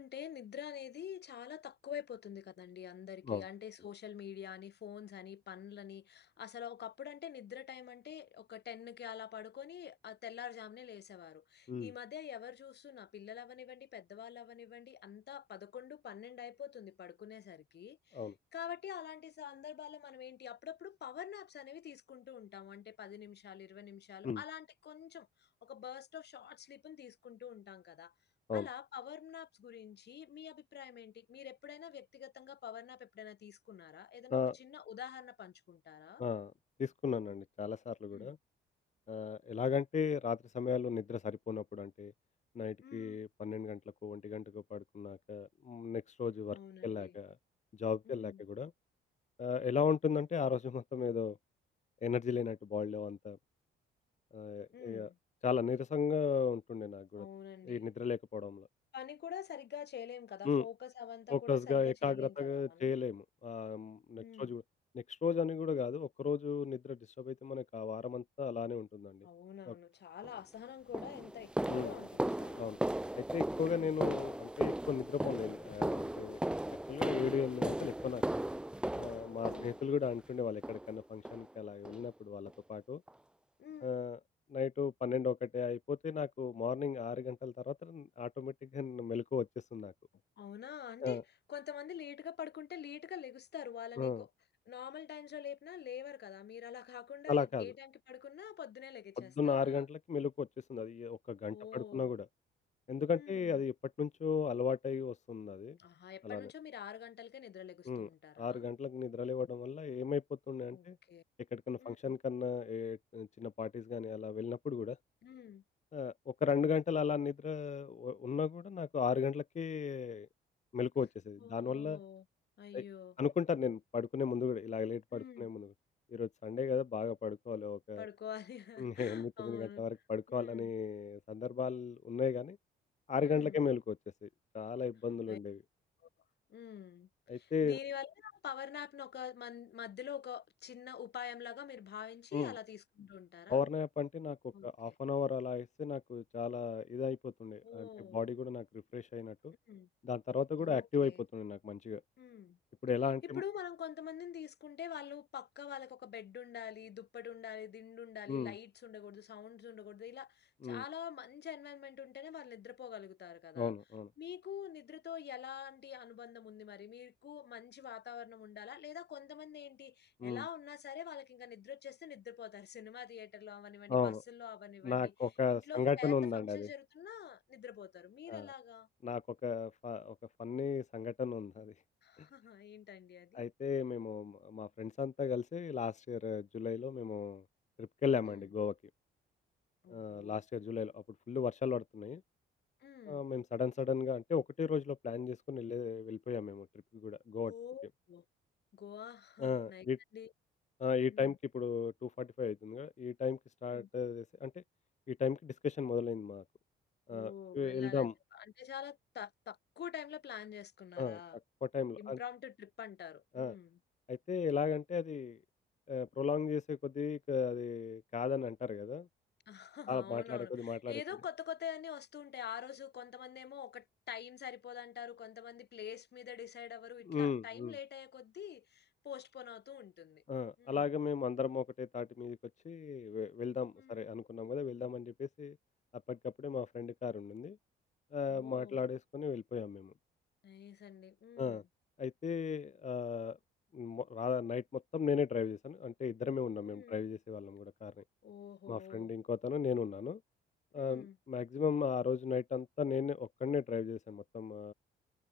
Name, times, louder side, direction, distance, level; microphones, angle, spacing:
voice 1, 0.0-28.1 28.5-36.2 38.1-38.3 42.8-43.2 46.5-47.2 48.1-48.4 54.7-55.2 57.1-57.8 58.9-63.0 64.2-64.5 69.2-72.6 73.6-74.0 79.2-79.8 83.6-83.9 90.4-91.2 91.5-94.3 94.7-99.8 101.4-102.1 103.1-103.6 105.8-108.7 110.7-111.2 111.8-112.1 115.2-115.6 121.4-122.2 122.6-123.2 124.8-125.5 128.0-129.8 130.3-130.7 133.2-133.6 135.3-135.4 136.0-136.1 136.5-137.1 137.3-143.6 144.5-144.9 147.6-148.2 149.7-149.9 150.6-151.2 152.2-152.6 153.2-163.7 164.2-175.1 175.5-178.9 182.0-183.4 188.2-188.5 189.8-190.4 192.8-193.2 197.5-198.2 198.7-199.9 200.1-200.3 201.1-201.4 203.6-203.9 207.1-211.4 212.0-213.8 219.5-230.2 230.6-230.9 233.8-234.0 238.3-238.9 240.4-241.6 246.6-247.0 248.2-249.1 250.7-251.2, left 9 dB, 55° left, 1.5 m, -47 dB
voice 2, 36.2-36.5 36.8-38.4 39.1-42.1 42.5-47.3 47.8-48.7 49.4-51.4 52.0-53.4 54.3-55.1 55.4-57.3 57.7-58.7 60.4-60.6 61.3-64.6 64.9-69.3 69.7-69.8 71.7-71.9 72.6-72.8 73.1-76.4 76.9-78.2 78.9-83.0 83.8-84.2 84.5-89.9 91.0-91.2 94.0-94.2 97.3-97.7 99.2-102.3 102.9-105.8 106.2-106.5 107.9-108.1 108.4-111.0 111.5-115.0 115.9-120.3 120.7-122.0 122.7-122.8 123.2-125.7 126.1-128.0 128.8-132.6 133.1-134.0 134.2-134.3 134.5-135.6 137.3-137.8 142.3-142.5 143.5-148.7 148.9-149.5 150.0-152.0 152.8-153.4 158.3-158.5 160.6-160.8 163.6-164.1 170.2-170.4 173.9-174.2 174.8-176.7 178.3-178.5 179.0-181.7 183.3-187.4 187.8-188.7 189.9-192.2 193.1-196.7 196.9-197.5 199.4-200.0 200.8-204.5 205.1-206.4 207.1-208.1 211.0-211.2 211.6-212.2 213.3-213.5 214.1-215.4 215.9-219.1 219.9-221.0 227.1-227.7 230.3-232.4 232.6-235.6 236.1-237.6 238.1-239.9 241.4-241.6 242.0-243.4 243.7-247.9 248.7-250.2 250.7-254.7, left 6 dB, 35° left, 0.8 m, -36 dB
sound 1, 70.2-70.4 70.9-80.2 80.6-81.0 81.2-81.5 81.9-82.0 82.5-82.6 83.1-83.2, right 1 dB, 5° right, 0.7 m, -37 dB
cardioid pair, 90°, 20 cm